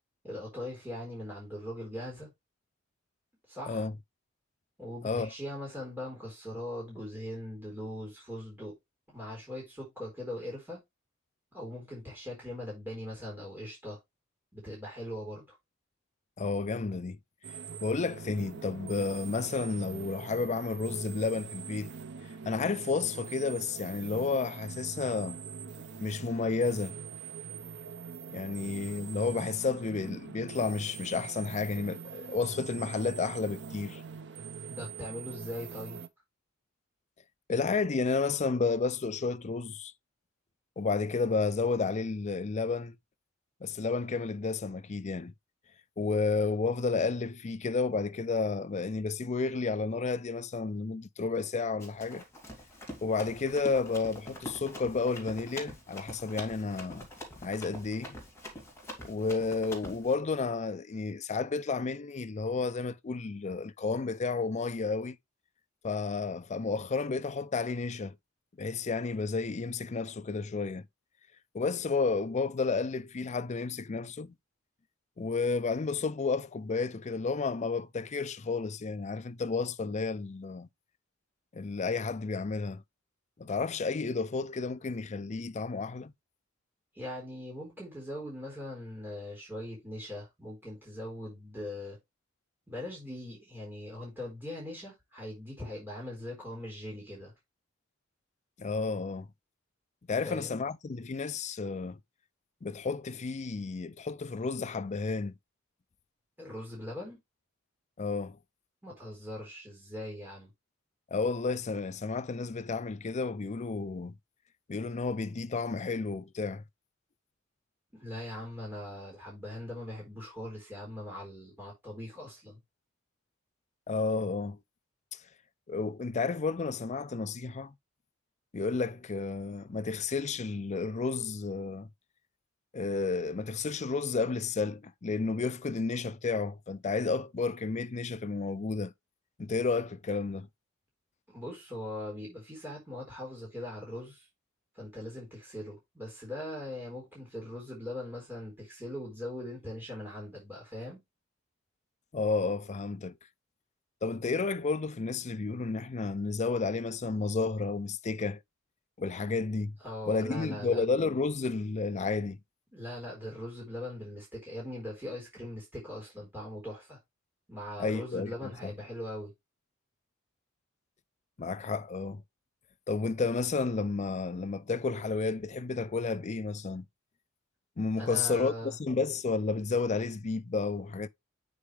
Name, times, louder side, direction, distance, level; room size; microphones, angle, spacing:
voice 1, 0.2-2.3 3.5-3.8 4.8-8.8 9.1-10.8 11.5-14.0 14.5-15.6 34.7-36.0 86.9-92.0 92.7-97.3 100.2-100.6 106.4-107.2 108.8-110.5 117.9-122.6 141.3-144.3 144.7-151.0 159.2-159.3 159.8-160.8 162.7-167.0 167.5-169.3 178.0-178.8, left 1 dB, 10° right, 4.2 m, -41 dB
voice 2, 16.4-17.2 17.8-21.9 22.5-25.4 26.0-27.0 28.3-34.0 37.5-39.9 40.8-42.9 43.6-45.3 46.0-52.2 53.0-57.1 57.4-58.2 59.0-65.2 65.8-68.2 68.6-70.8 71.5-74.3 75.2-80.7 81.5-82.8 83.4-86.1 98.6-99.3 100.1-102.0 102.6-105.3 108.0-108.4 111.1-114.2 114.7-116.6 123.9-124.6 125.1-125.2 125.7-127.7 128.5-131.9 132.7-138.9 139.4-140.5 152.1-153.2 154.0-158.4 159.0-159.7 160.1-162.4 167.8-168.7 171.4-172.2 172.9-176.9 177.8-181.1, left 4 dB, 35° left, 0.4 m, -31 dB
sound 1, 17.4-36.1, right 6 dB, 60° right, 0.7 m, -43 dB
Run, 51.8-60.2, equal, 15° left, 2.6 m, -45 dB
8.6 x 5.0 x 3.2 m
head